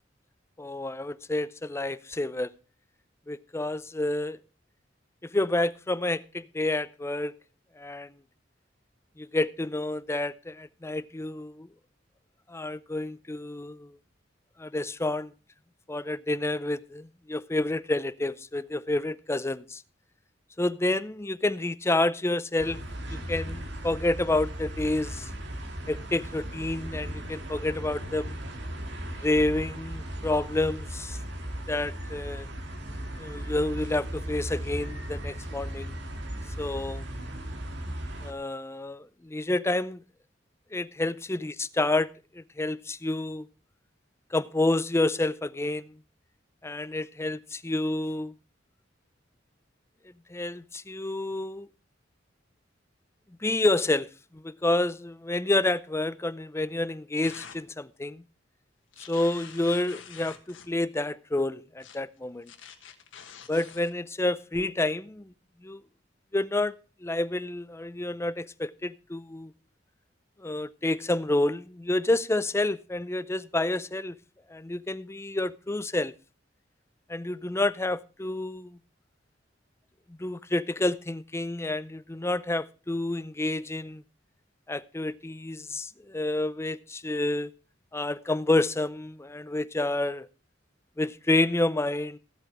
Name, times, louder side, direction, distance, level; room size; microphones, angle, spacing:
voice 1, 0.6-2.5 3.3-4.4 5.3-7.3 7.8-8.1 9.2-11.7 12.5-14.0 14.6-15.3 15.9-19.8 20.6-22.8 23.1-25.3 25.9-28.3 29.2-31.2 31.7-32.5 33.2-36.0 36.6-37.0 38.2-40.0 40.7-43.5 44.3-46.0 46.6-48.3 50.3-51.7 53.4-58.2 59.1-62.5 63.5-65.3 65.6-65.8 66.3-66.8 67.0-69.5 70.4-74.2 74.5-76.1 77.1-78.8 80.2-84.0 84.7-87.5 87.9-90.3 91.0-92.2, left 2 dB, 15° left, 0.5 m, -29 dB
sound 1, 22.6-38.3, equal, 65° right, 2.4 m, -37 dB
sound 2, 57.2-57.6 58.9-60.7 61.8-62.0 62.5-63.9, left 7 dB, 85° left, 1.6 m, -46 dB
16.0 x 7.8 x 4.7 m
head